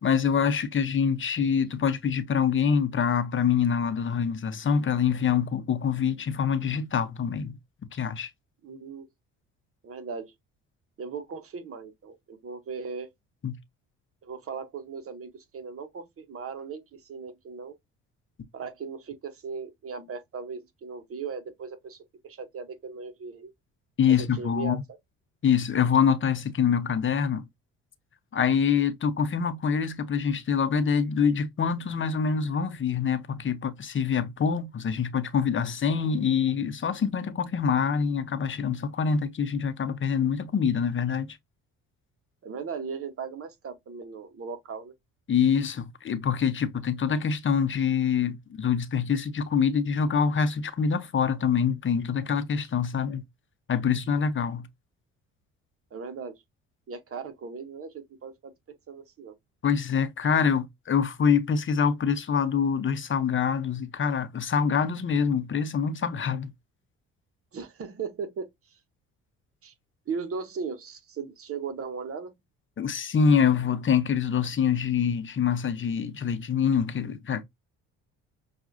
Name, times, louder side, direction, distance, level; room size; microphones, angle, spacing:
voice 1, 0.0-7.6 7.9-8.3 13.4-13.6 24.0-24.8 25.4-27.5 28.3-41.4 45.3-53.2 53.7-54.7 59.6-66.5 72.8-77.4, left 7 dB, 35° left, 0.9 m, -25 dB
voice 2, 8.6-9.1 9.8-10.3 11.0-13.1 14.2-17.7 18.5-22.0 22.2-23.5 24.0-24.8 42.4-44.9 55.9-56.3 56.9-58.5 58.9-59.3 67.5-68.5 69.6-69.7 70.1-72.3, right 5 dB, 45° right, 1.1 m, -37 dB
5.9 x 2.4 x 2.6 m
supercardioid pair, 65°, 33 cm